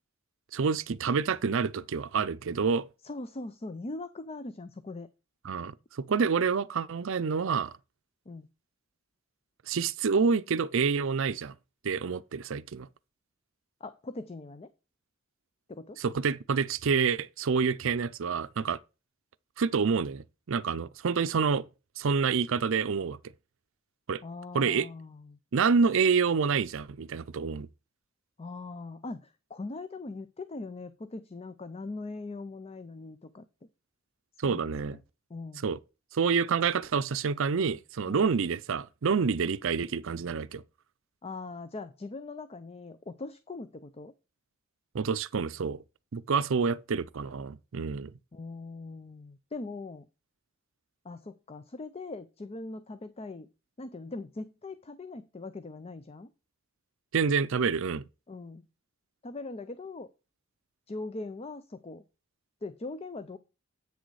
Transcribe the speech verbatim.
正直食べたくなる時はあるけど、そうそうそう、誘惑があるじゃん、そこで。うん、そこで俺は考えるのは、うん。脂質多いけど栄養ないじゃんって思ってる最近は。あ、ポテチにはね。ってこと。そこでポテチ系、そういう系のやつは、なんか、ふと思うんだよね。なんかあの、本当にその、そんな言い方で思うわけ。これ、これ、え、あ何の栄養もないじゃんみたいなこと思う。あ、ああ、あ、この間も言ってたよね。ポテチなんか何の栄養もないのにとかって。そそうだね。うそう。うん。そう。そういう考え方をした瞬間に、その論理でさ、論理で理解できる感じになるわけよ。ああ、じゃあ自分の中に落とし込むってこと。落とし込む、そう。僕はそうやってるかな。うん。うーん。でも、あ、そっか。それで自分の食べたい、なんていうの、でも絶対食べないってわけではないじゃん。全然食べる、うん。うん。食べるんだけど、上限はそこ。で、上限はど、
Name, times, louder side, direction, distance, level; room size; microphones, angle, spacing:
voice 1, 0.5-2.8 5.4-7.7 9.7-11.5 11.8-12.9 16.0-18.8 19.6-21.7 22.0-23.2 24.1-24.2 24.5-24.9 25.5-27.7 34.4-35.0 35.6-35.8 36.1-40.6 44.9-45.8 46.1-48.1 57.1-58.0, right 5 dB, 65° right, 0.5 m, -28 dB
voice 2, 3.0-5.1 8.3-8.5 13.8-14.7 15.7-16.0 24.2-25.4 28.4-33.5 34.5-35.0 35.3-35.7 38.1-38.2 41.2-44.1 48.3-50.1 51.0-53.5 53.8-56.3 58.3-58.7 59.2-60.1 60.9-62.0 62.6-63.4, left 3 dB, 30° left, 0.5 m, -41 dB
8.2 x 6.4 x 4.7 m
head